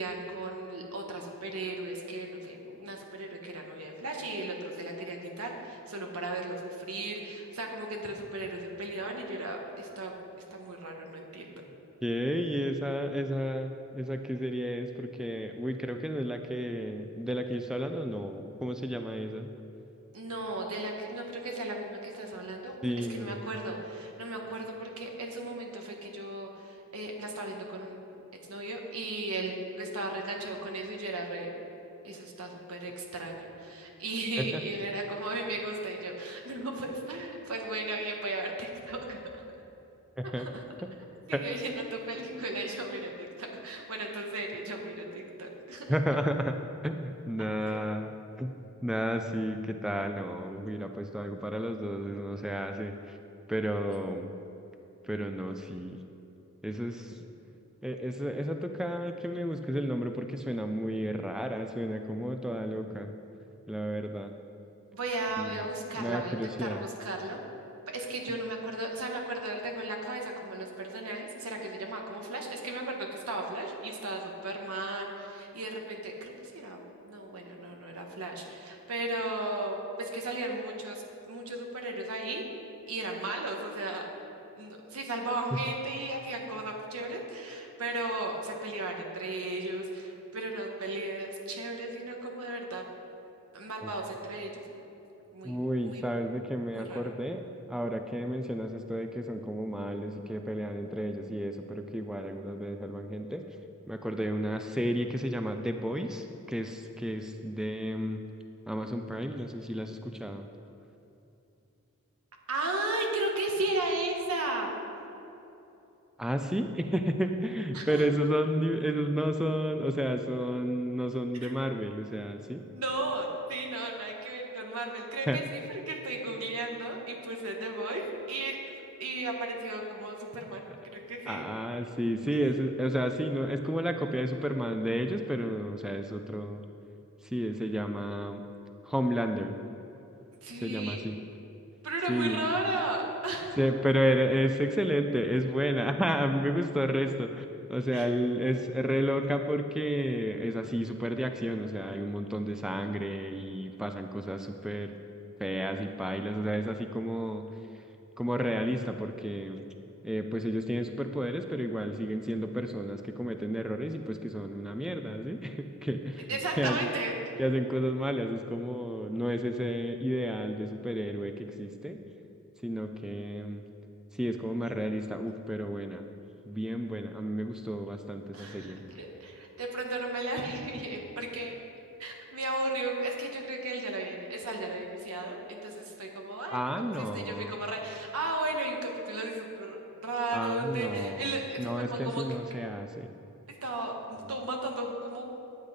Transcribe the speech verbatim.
con otras superhéroes que, no sé, una superhéroe que era novia de Flash y el otro se la quería quitar solo para verlo sufrir. O sea, como que entre superhéroes se peleaban y yo era, está, está muy raro, no entiendo. ¿Qué? ¿Y esa, esa, esa qué serie es? Porque, uy, creo que no es la que, de la que yo estoy hablando, no. ¿Cómo se llama esa? No, de la que, no creo que sea la misma que estás hablando. Es que no me Sí. acuerdo, no me acuerdo porque en su momento fue que yo eh, la estaba viendo con un exnovio y él estaba reganchado con eso y yo era re, eso está súper extraño. Y, y él era como, a mí me gusta y yo, no, pues, pues bueno, bien voy a ver TikTok. Sigue viendo tu película y yo miro TikTok. Bueno, entonces yo miro TikTok. Nada, nada, sí, ¿qué tal? No, hubiera puesto algo para los dos, eso no se hace. Pero, pero no, sí. Eso es, e- eso, esa toca que me busques el nombre porque suena muy rara, suena como toda loca, la verdad. Voy a, voy a Sí, me buscarla, da voy a intentar curiosidad. buscarlo. Es que yo no me acuerdo, o sea, me acuerdo, tengo en la cabeza como los personajes. ¿Será que se llamaba como Flash? Es que me acuerdo que estaba Flash y estaba Superman y de repente, creo que sí era, no, bueno, no, no era Flash, pero es que salían muchos, muchos superhéroes ahí y eran malos, o sea, no- sí salvaban gente y hacían cosas chéveres, pero se peleaban entre ellos, pero no peleas chéveres, sino como de verdad malvados entre ellos. Muy, Uy, muy, ¿sabes de qué me muy raro. acordé? Ahora que mencionas esto de que son como malos y que pelean entre ellos y eso, pero que igual algunas veces salvan gente, me acordé de una serie que se llama The Boys, que es, que es de mm, Amazon Prime, no sé si la has escuchado. ¡Ay, creo que sí era esa! Ah, sí, pero esos son, di- esos no son, o sea, son, no son de Marvel, o sea, sí. No, sí, no, nada que ver con Marvel. Creo que sí, porque estoy googleando y puse The Voice y, y apareció como Superman. Creo que sí. Ah, sí, sí, es, o sea, sí, no, es como la copia de Superman de ellos, pero, o sea, es otro, sí, se llama Homelander, se llama así. Sí, pero era muy Sí, rara. sí, pero era- es excelente, es buena, a mí me gustó el resto. O sea, el- es re loca porque es así, súper de acción, o sea, hay un montón de sangre y pasan cosas súper feas y pailas, o sea, es así como, como realista porque eh, pues ellos tienen superpoderes, pero igual siguen siendo personas que cometen errores y pues que son una mierda, ¿sí? Que, que hacen, Exactamente. que hacen cosas malas, es como, no es ese ideal de superhéroe que existe, sino que mm, sí, es como más realista, uf, pero buena, bien buena, a mí me gustó bastante esa serie. De pronto no me la vi bien porque me aburrió. Es que yo creo que él ya la había, esa ya la había iniciado. Entonces estoy como, ay, no Ah, me pusiste. Y yo fui como, re, no. ah, bueno, hay un capítulo así súper raro Ah, donde no, el no, es que Superman así como que no se hace. estaba, estaba matando como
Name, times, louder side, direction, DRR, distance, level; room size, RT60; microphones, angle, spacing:
voice 1, 0.0-11.5 20.1-28.0 28.5-31.5 32.0-39.2 40.2-40.6 41.3-45.9 47.7-47.9 64.9-67.4 67.9-82.4 82.9-84.1 84.6-92.8 93.5-94.6 95.3-95.6 95.8-96.0 96.7-97.0 112.5-114.8 117.7-118.0 121.4-121.5 122.7-131.4 140.4-141.1 141.8-143.7 147.9-148.1 166.3-167.1 178.3-181.5 182.0-192.2 193.6-195.3, right 2 dB, 85° right, 2 dB, 1.4 m, -35 dB
voice 2, 12.0-19.5 22.8-23.5 34.4-34.6 40.2-40.5 41.3-41.4 45.9-46.5 46.8-53.2 53.5-54.3 55.1-56.0 56.6-57.2 57.8-63.1 63.7-64.3 65.4-65.7 65.9-66.8 93.8-93.9 95.4-97.4 97.7-103.5 103.9-108.3 108.7-110.5 116.2-122.7 125.3-125.4 130.6-130.7 131.3-136.7 137.2-138.4 138.8-139.6 140.6-141.2 142.1-142.5 143.6-155.0 155.4-157.5 157.7-157.8 158.2-159.6 160.0-166.9 167.4-172.0 172.6-173.7 174.1-176.1 176.5-178.8 186.5-187.5 190.3-193.1 194.2-194.3, equal, 5° right, 5 dB, 0.4 m, -32 dB
10.5 x 8.2 x 5.1 m, 2.9 s
head